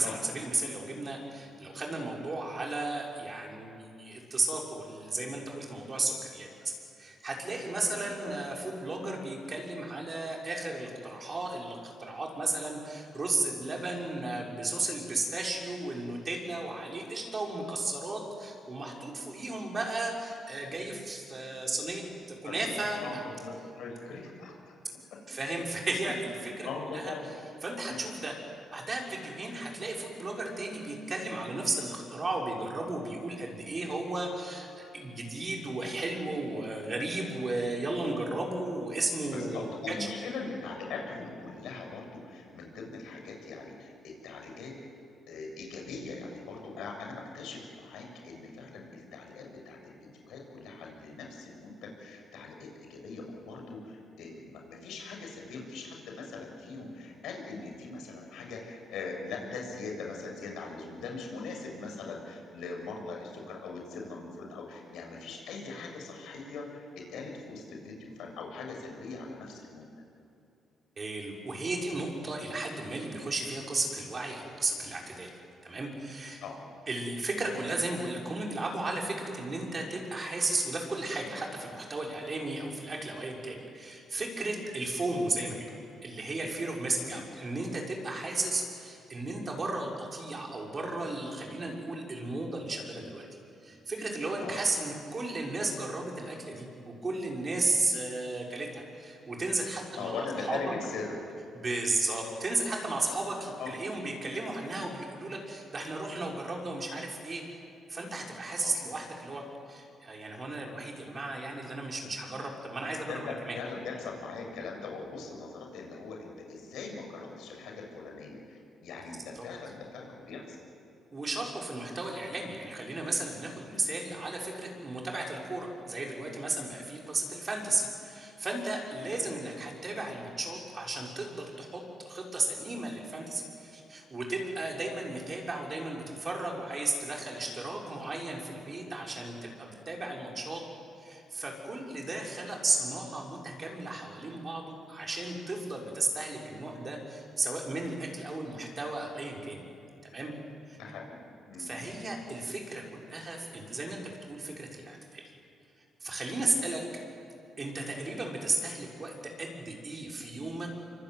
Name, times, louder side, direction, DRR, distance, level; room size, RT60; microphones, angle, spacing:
voice 1, 0.0-23.2 25.3-27.1 27.6-28.4 28.7-40.1 71.0-75.3 75.6-76.4 76.9-93.3 93.6-100.7 101.5-107.4 107.9-113.6 119.3-119.4 121.1-140.6 141.0-149.6 150.1-150.3 150.7-150.8 151.6-155.3 156.0-156.8 157.6-160.7, right 2 dB, 35° right, -1 dB, 6.0 m, -34 dB
voice 2, 7.8-8.4 22.4-22.7 23.0-24.7 26.0-26.1 26.4-27.3 27.8-28.0 39.3-44.7 45.3-69.9 76.4-76.6 87.0-87.2 94.4-94.6 100.0-101.2 103.4-103.8 108.6-108.8 113.1-120.7 123.7-123.9 129.2-129.3 150.8-151.2 151.5-151.7, left 4 dB, 80° left, 1 dB, 6.9 m, -41 dB
25.5 x 24.0 x 9.5 m, 2.6 s
cardioid pair, 90°, 0 cm